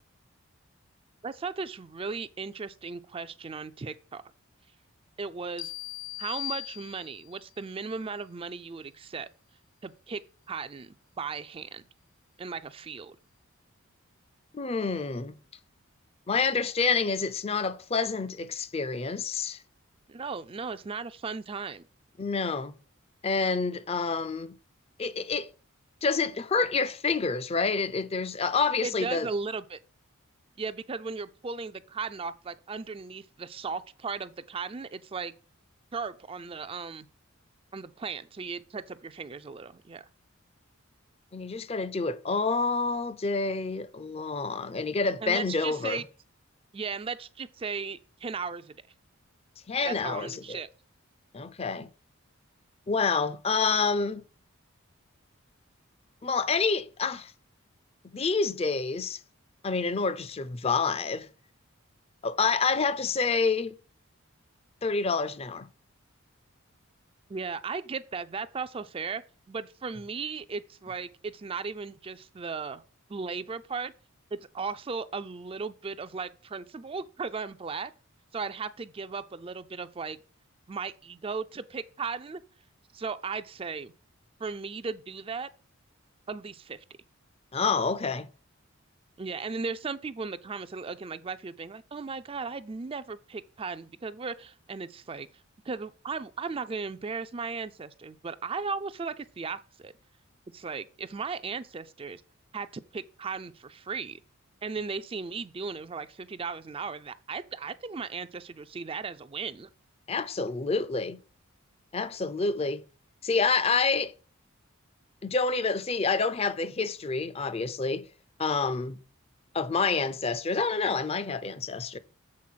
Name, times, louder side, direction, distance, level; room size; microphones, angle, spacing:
voice 1, 1.2-4.2 5.2-5.7 6.2-9.3 9.8-10.2 10.5-11.8 12.4-13.2 20.1-21.8 28.8-29.8 30.6-35.3 35.9-37.1 37.7-40.0 45.2-46.1 46.7-48.7 49.8-50.7 67.3-69.2 69.5-72.8 73.1-73.9 74.3-77.9 78.3-80.2 80.7-82.4 82.9-83.9 84.4-85.5 86.3-86.8 89.2-95.3 95.7-99.9 100.5-102.2 102.5-104.2 104.6-109.7, right 4 dB, 25° right, 0.4 m, -36 dB
sound 1, 5.6-7.4, left 19 dB, 55° left, 0.9 m, -38 dB
voice 2, 14.5-15.3 16.3-19.6 22.2-22.7 23.2-24.6 25.0-25.5 26.0-29.3 41.3-46.0 49.7-50.6 51.3-51.9 52.9-54.2 56.2-57.3 58.1-59.2 59.6-61.3 62.2-63.8 64.8-65.7 87.5-88.3 110.1-111.2 111.9-112.8 113.2-114.1 115.2-118.0 118.4-119.0 119.5-122.0, left 4 dB, 30° left, 0.5 m, -28 dB
7.6 x 3.9 x 5.6 m
head